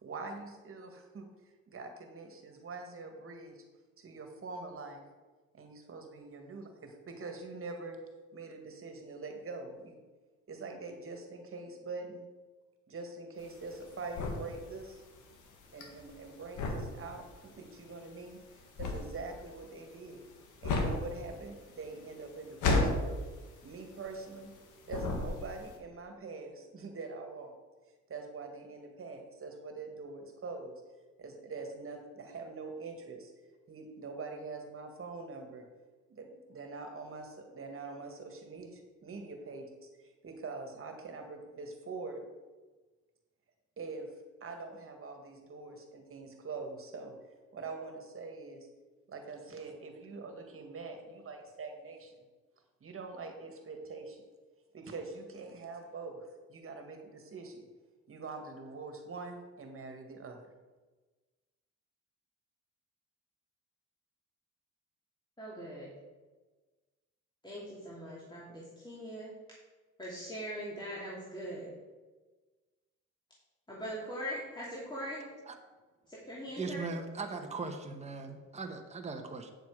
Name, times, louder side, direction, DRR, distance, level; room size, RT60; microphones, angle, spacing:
voice 1, 0.0-3.6 4.0-5.0 5.5-8.0 8.3-10.0 10.5-12.2 12.9-15.0 15.7-20.3 20.6-23.2 23.6-24.5 24.9-27.6 28.1-30.8 31.2-33.3 33.7-35.7 36.1-42.2 43.8-47.2 47.5-48.7 49.1-52.3 52.8-54.2 54.7-57.7 58.1-60.4, right 3 dB, 45° right, 4 dB, 1.9 m, -44 dB
sound 1, 13.4-24.6 24.9-25.7, left 2 dB, 80° left, 1.8 m, -34 dB
voice 2, 65.4-65.9 67.4-69.3 70.0-71.7 73.7-75.2 76.1-76.8, equal, 15° left, -6 dB, 2.6 m, -41 dB
voice 3, 76.6-79.5, right 4 dB, 20° right, 3 dB, 1.2 m, -39 dB
9.1 x 7.0 x 4.9 m, 1.3 s
cardioid pair, 90°, 30 cm